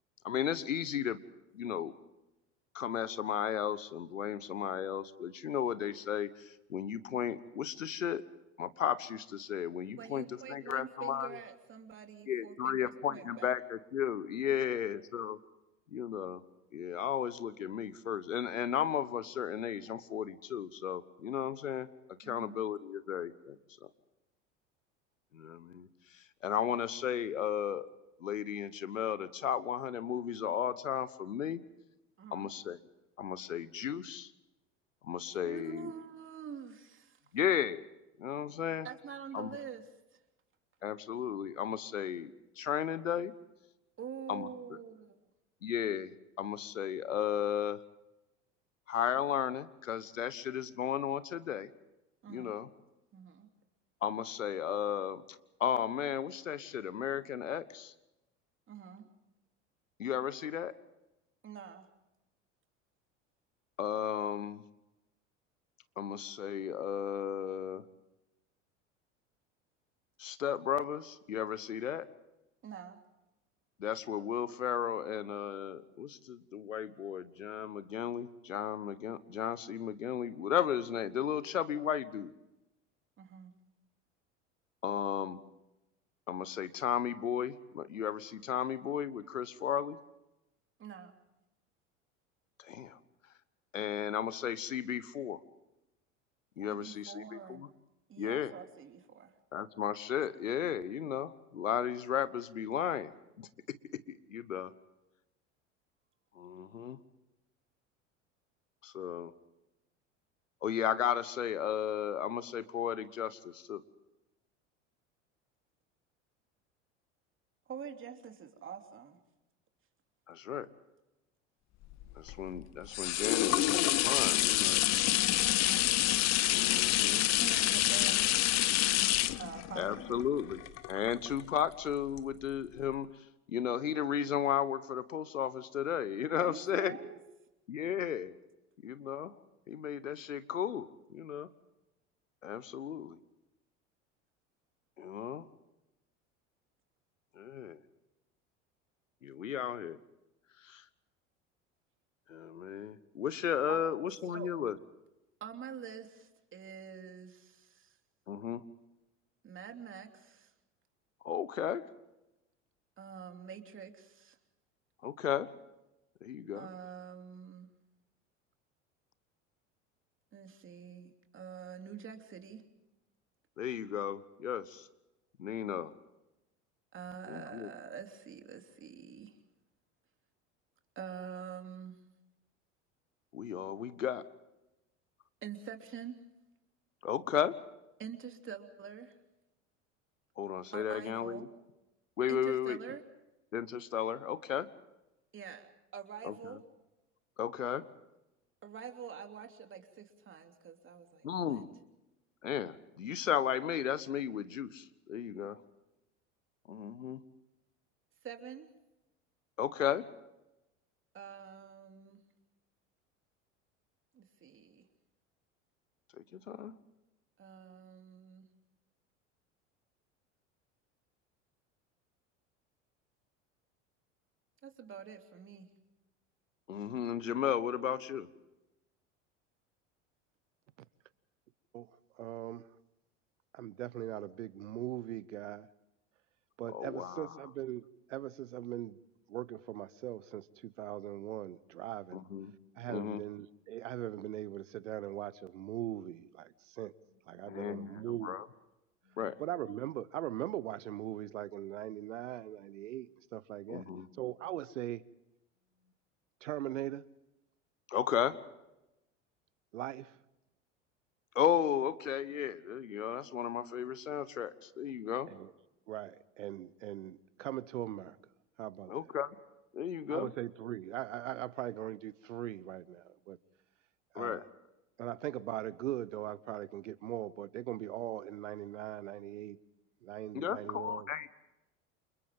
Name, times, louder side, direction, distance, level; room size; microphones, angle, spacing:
voice 1, 0.2-1.2 1.5-1.9 2.7-8.2 8.6-11.3 12.3-15.4 15.9-16.4 16.7-21.9 22.2-23.9 25.3-27.9 28.2-31.6 32.3-32.8 33.2-34.3 35.0-35.9 37.3-37.8 38.2-38.9 39.3-39.6 40.8-43.3 44.3-44.5 45.6-46.1 46.4-47.8 48.9-51.7 52.3-52.7 54.0-57.9 60.0-60.7 63.8-64.6 66.0-67.8 70.2-72.1 73.8-82.3 84.8-85.4 86.3-90.0 92.6-93.0 93.7-95.4 96.6-97.7 98.2-98.5 99.5-103.1 103.4-103.5 104.1-104.7 106.3-107.0 108.8-109.3 110.6-113.8 120.3-120.7 122.1-124.8 126.5-127.2 129.8-130.6 130.9-133.1 133.5-137.0 137.7-138.3 138.8-139.3 139.7-141.5 142.4-143.2 145.0-145.4 147.3-147.8 149.2-150.0 150.6-150.8 152.3-154.8 158.3-158.6 161.2-161.8 165.0-165.5 166.2-166.7 173.6-174.9 175.4-175.9 177.3-177.7 183.3-184.2 187.0-187.6 190.4-191.4 192.2-192.8 193.5-194.7 196.2-196.6 197.4-197.8 201.2-201.7 202.4-205.6 206.7-207.2 209.6-210.0 216.2-216.7 226.7-228.3 236.7-237.3 242.1-242.5 242.9-243.2 247.4-248.4 249.2-249.4 253.7-254.1 257.9-258.4 261.3-265.3 268.9-269.3 269.7-270.3 274.1-274.4 280.3-281.3, left 9 dB, 85° left, 1.3 m, -34 dB
voice 2, 10.0-13.6 14.5-14.8 22.2-22.6 32.2-32.5 35.4-37.2 38.8-39.8 44.0-45.2 52.2-52.6 53.1-53.5 58.7-59.1 61.4-61.9 72.6-73.0 83.2-83.5 90.8-91.2 96.7-97.6 98.1-99.3 117.7-119.2 125.3-125.9 127.3-128.4 129.4-130.4 136.4-137.2 153.7-154.0 154.3-154.5 155.4-158.0 159.4-160.5 163.0-164.4 166.5-167.7 170.3-172.6 176.9-179.4 181.0-182.0 185.4-186.2 188.0-189.2 190.7-191.5 192.3-193.0 195.3-196.6 198.6-201.6 208.2-208.7 211.1-212.2 214.1-214.8 217.4-218.4 224.6-225.7, right 8 dB, 30° right, 3.2 m, -46 dB
sound 1, 121.9-131.7 132.2-132.3, left 16 dB, 45° left, 1.0 m, -28 dB
voice 3, 232.2-232.7 233.5-235.7 236.6-239.0 239.3-242.2 242.8-246.9 247.3-248.4 249.4-253.8 254.2-255.0 256.4-257.1 259.7-260.1 265.3-265.5 265.9-268.2 268.6-268.9 270.1-273.4 274.1-274.4 275.0-279.6 280.0-281.1, right 13 dB, 75° right, 1.0 m, -40 dB
29.5 x 28.5 x 3.8 m
hypercardioid pair, 80°, 38 cm